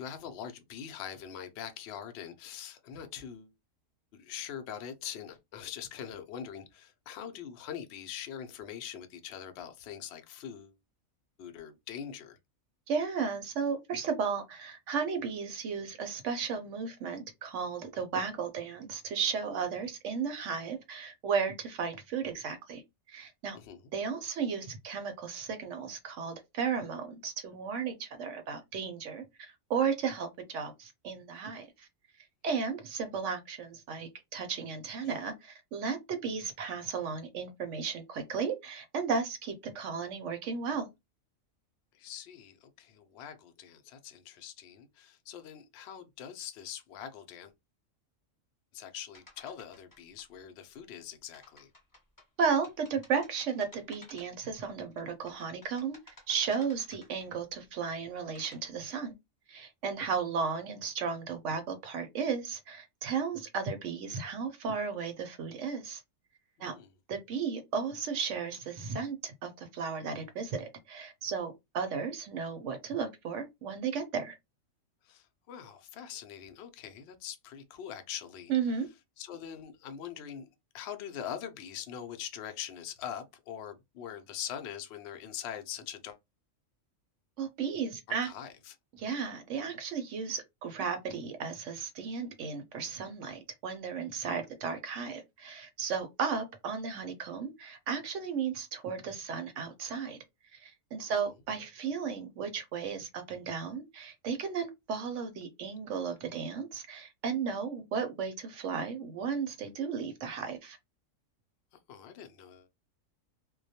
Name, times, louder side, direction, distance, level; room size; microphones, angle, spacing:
voice 1, 0.0-3.5 4.1-10.8 11.4-12.4 23.5-23.8 35.0-35.1 41.9-47.5 48.7-51.7 66.6-66.9 75.0-78.5 79.2-80.5 80.7-86.2 88.1-88.8 111.9-112.7, left 9 dB, 65° left, 0.7 m, -43 dB
voice 2, 12.9-22.8 23.1-23.6 23.9-31.9 32.4-40.9 52.4-56.0 56.3-59.1 59.5-66.0 66.6-66.7 67.1-74.4 78.5-78.9 87.4-88.3 88.9-100.2 100.5-110.8, right 6 dB, 70° right, 0.8 m, -34 dB
sound 1, 49.1-50.2 51.3-54.5 55.0-57.5 58.1-58.6, left 1 dB, 20° left, 0.7 m, -56 dB
2.2 x 2.2 x 2.7 m
omnidirectional pair, 1.4 m